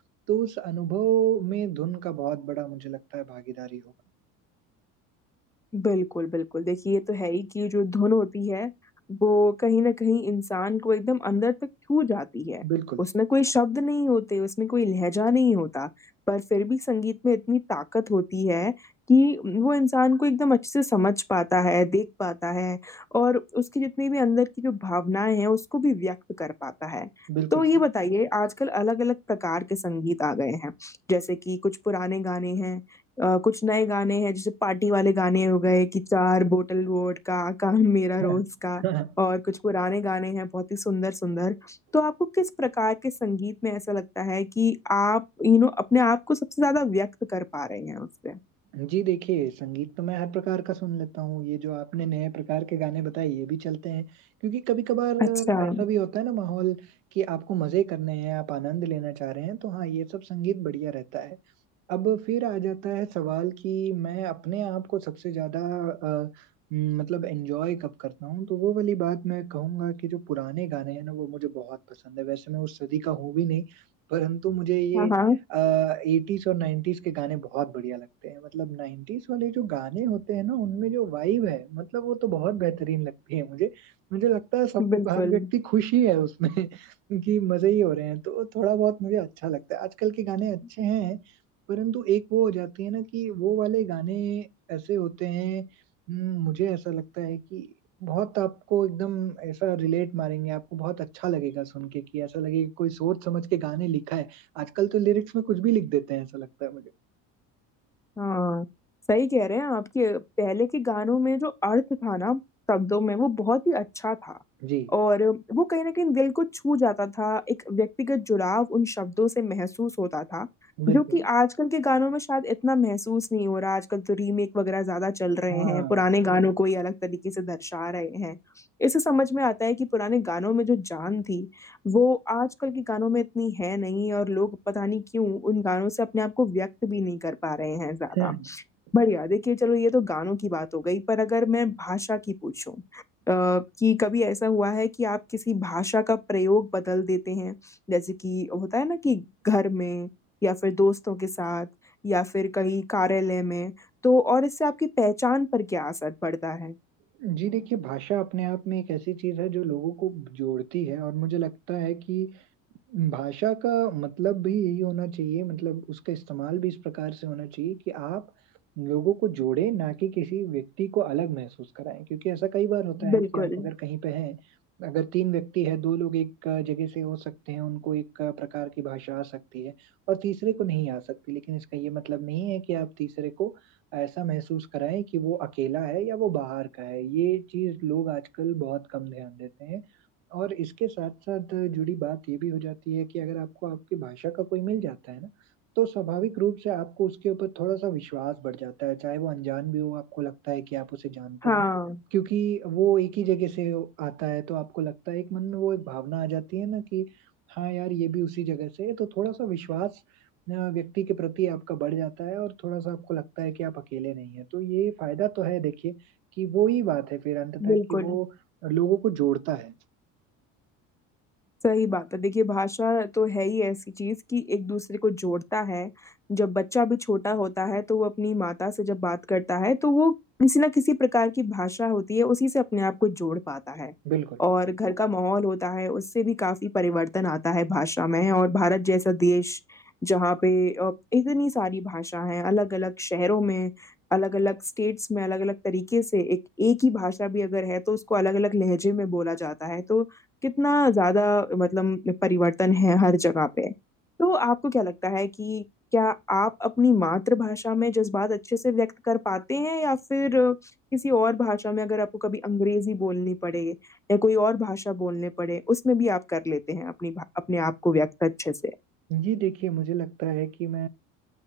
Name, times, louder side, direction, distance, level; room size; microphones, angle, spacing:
voice 1, 0.3-3.8 12.6-13.0 27.3-27.6 38.2-38.4 38.8-39.1 48.7-54.1 54.4-61.4 61.9-66.4 66.7-71.8 72.0-73.7 74.1-75.1 75.5-91.2 91.7-95.7 96.1-97.7 98.0-106.9 114.6-114.9 120.8-121.2 125.5-126.0 138.1-138.5 157.2-162.4 162.9-168.3 168.8-174.4 174.8-179.7 180.1-183.6 183.9-189.8 190.3-195.3 195.8-201.7 202.1-207.1 207.5-210.0 210.5-216.0 216.4-218.3 218.6-219.7 234.0-234.4 269.1-270.9, right 12 dB, 90° right, 0.8 m, -28 dB
voice 2, 5.7-8.7 9.1-11.5 11.9-12.6 13.0-15.9 16.3-18.7 19.1-32.8 33.2-38.8 39.2-48.4 55.2-55.8 74.9-75.4 84.8-85.5 108.2-108.7 109.1-112.4 112.7-114.4 114.9-120.5 120.9-128.4 128.8-138.3 138.9-145.2 145.5-150.1 150.4-151.7 152.0-153.7 154.0-156.8 173.0-173.7 201.4-202.0 217.6-218.2 221.6-225.9 226.3-230.1 230.4-233.9 234.4-250.1 250.4-253.7 254.2-255.6 255.9-260.6 260.9-263.8 264.1-268.7, left 3 dB, 10° left, 0.4 m, -25 dB
8.3 x 3.2 x 5.9 m
cardioid pair, 135°, 33 cm